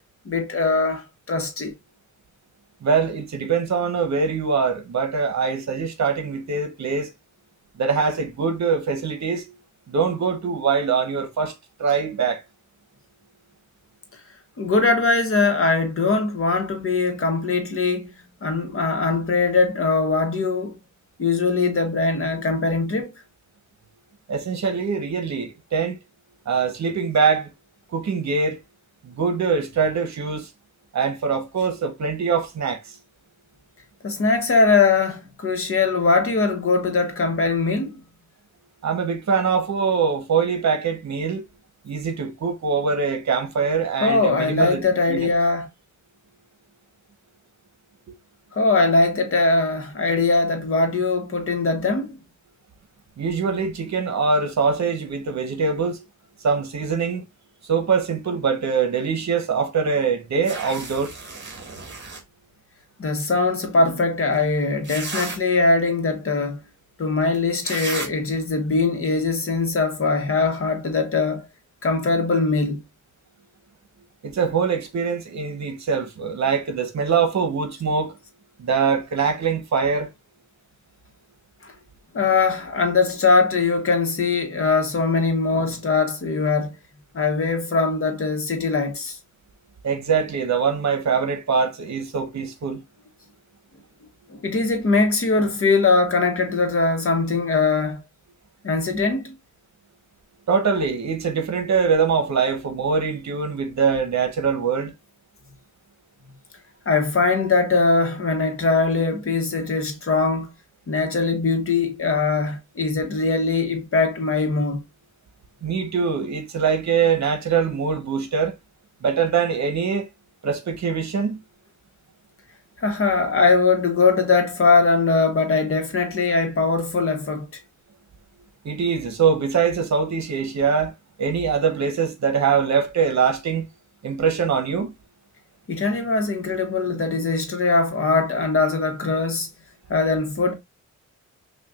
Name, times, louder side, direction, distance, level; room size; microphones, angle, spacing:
voice 1, 0.2-1.7 14.6-18.1 18.4-20.8 21.2-23.1 34.0-38.0 44.0-45.7 48.5-52.2 63.0-66.6 67.0-71.5 71.8-72.8 81.6-81.7 82.1-86.7 87.1-89.2 94.3-98.0 98.6-99.3 106.9-110.5 110.9-114.8 122.8-127.5 135.7-139.5 139.9-140.5, left 3 dB, 45° left, 0.9 m, -21 dB
voice 2, 2.8-7.1 7.8-9.6 9.9-12.4 24.3-26.0 26.5-27.5 27.9-28.6 29.0-30.5 30.9-33.0 38.8-41.4 41.8-44.8 45.1-45.2 48.1-48.2 53.2-56.0 56.4-57.2 57.7-61.2 74.2-78.2 78.6-80.1 89.8-92.8 100.5-104.9 115.6-118.6 119.0-120.1 120.4-121.4 128.6-130.9 131.2-133.7 134.0-134.9, right 5 dB, 60° right, 1.0 m, -23 dB
sound 1, 60.4-62.2 64.3-64.4 64.8-65.4 67.3-67.4 67.6-68.1, right 3 dB, 35° right, 1.5 m, -33 dB
6.0 x 2.3 x 2.3 m
wide cardioid pair, 165°, 31 cm